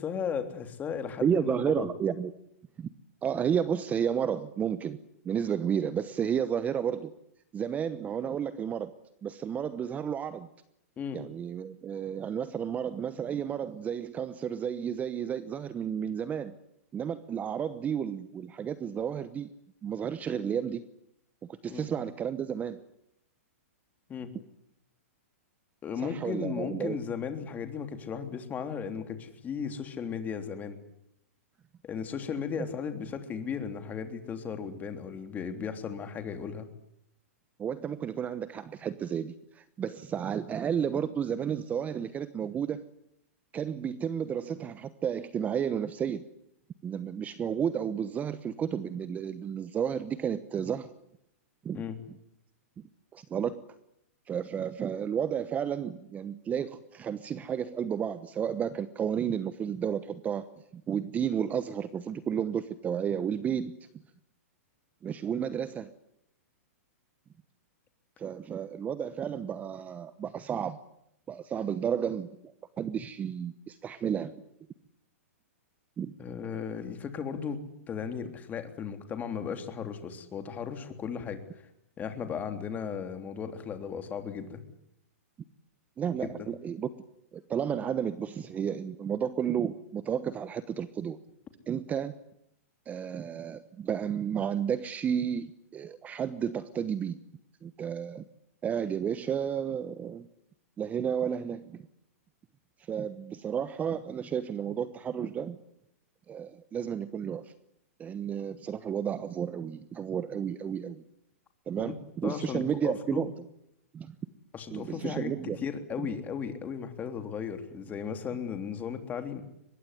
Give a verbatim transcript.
تحسها تحسها الى حد هي ما ظاهره مرض. يعني. اه هي بص، هي مرض ممكن بنسبه كبيره، بس هي ظاهره برضو. زمان، ما هو انا اقول لك المرض، بس المرض بيظهر له عرض. امم. يعني آه، يعني مثلا مرض، مثلا اي مرض زي الكانسر، زي زي زي ظاهر من من زمان. انما الاعراض دي وال- والحاجات الظواهر دي ما ظهرتش غير الايام دي. وكنت تسمع عن الكلام ده زمان. امم. صح ولا ممكن ولا ممكن إيه؟ زمان الحاجات دي ما كانش الواحد بيسمع عنها لان ما كانش فيه سوشيال ميديا زمان. ان السوشيال ميديا اساعدت بشكل كبير ان الحاجات دي تظهر وتبان او اللي بي- بيحصل معاه حاجه يقولها. هو انت ممكن يكون عندك حق في حته زي دي، بس على الاقل برضو زمان الظواهر اللي كانت موجوده كان بيتم دراستها حتى اجتماعيا ونفسيا. إنما مش موجود او بالظاهر في الكتب ان ال- إن الظواهر دي كانت ظاهره. امم. وصل لك؟ ف- ف- فالوضع فعلا يعني تلاقي خمسين حاجه في قلب بعض، سواء بقى كان قوانين المفروض الدوله تحطها، والدين والازهر المفروض يكون لهم دور في التوعيه، والبيت ماشي، والمدرسه. ف- فالوضع فعلا بقى بقى صعب. بقى صعب لدرجه إن محدش يستحملها. آه، الفكره برضو تدني الاخلاق في المجتمع ما بقاش تحرش بس، هو تحرش في كل حاجه. يعني احنا بقى عندنا موضوع الاخلاق ده بقى صعب جدا لا لا جدا. اخلاق ايه؟ بص، طالما انعدمت، بص هي الموضوع كله متوقف على حته القدوه. انت آه بقى ما عندكش حد تقتدي بيه. انت قاعد يا باشا، لا هنا ولا هناك. فبصراحه انا شايف ان موضوع التحرش ده لازم أن يكون له وقف. لان بصراحه الوضع افور قوي، افور قوي قوي قوي. تمام. ده عشان والسوشيال ميديا توقف في له، نقطه. عشان توقف له في السوشيال حاجات ميديا كتير قوي قوي قوي محتاجه تتغير زي مثلا نظام التعليم.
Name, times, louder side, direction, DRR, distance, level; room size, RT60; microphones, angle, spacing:
voice 1, 0.0-1.8 11.0-11.2 21.7-21.9 24.1-24.3 25.8-30.8 31.8-36.7 51.7-52.0 76.2-81.4 82.0-84.6 111.8-112.0 112.2-113.3 114.5-119.4, left 7 dB, 20° left, 7 dB, 3.4 m, -36 dB
voice 2, 1.2-2.3 2.8-2.9 3.2-5.0 5.2-7.1 7.5-8.9 9.2-10.5 11.1-16.5 16.9-19.5 19.8-20.8 21.5-22.8 26.0-27.0 32.6-32.7 37.6-42.9 43.5-46.2 46.8-50.9 51.6-51.8 53.1-53.6 54.3-60.5 60.7-63.8 65.0-65.9 68.2-70.8 71.3-74.3 76.0-76.1 86.0-86.9 87.3-91.2 91.7-92.1 92.9-97.2 97.6-98.2 98.6-100.3 100.8-101.8 102.9-105.6 106.3-107.5 108.0-111.0 111.7-113.3 113.9-114.1 114.7-115.6, right 8 dB, 20° right, 15 dB, 1.0 m, -32 dB
24.0 x 21.5 x 10.0 m, 0.79 s
hypercardioid pair, 130°, 8 cm